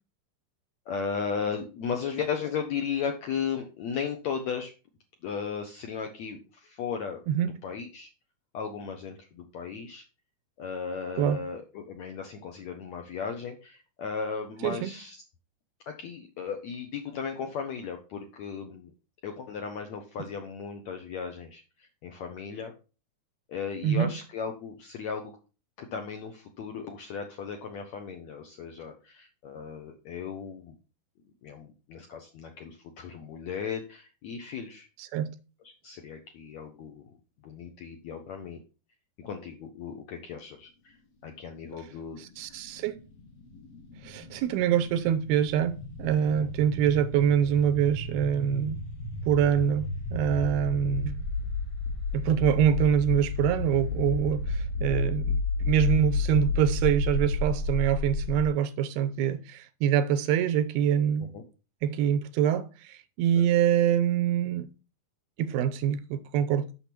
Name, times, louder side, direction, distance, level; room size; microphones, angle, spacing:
voice 1, 0.9-4.7 5.2-7.2 7.6-8.1 8.5-10.0 10.6-15.2 15.9-18.9 19.2-22.7 23.5-25.3 25.8-30.7 31.4-34.9 35.6-37.2 37.4-38.6 39.2-41.0 41.2-42.3 46.4-46.5 61.2-61.4 63.4-63.5, left 6 dB, 75° left, 1.6 m, -36 dB
voice 2, 14.6-15.0 23.8-24.1 35.0-35.3 42.2-43.0 44.0-48.8 49.3-51.2 52.1-61.3 61.8-64.7 65.4-66.7, right 9 dB, 90° right, 2.6 m, -25 dB
sound 1, 42.6-58.5, left 3 dB, 50° left, 2.2 m, -32 dB
7.0 x 6.4 x 5.9 m
omnidirectional pair, 4.4 m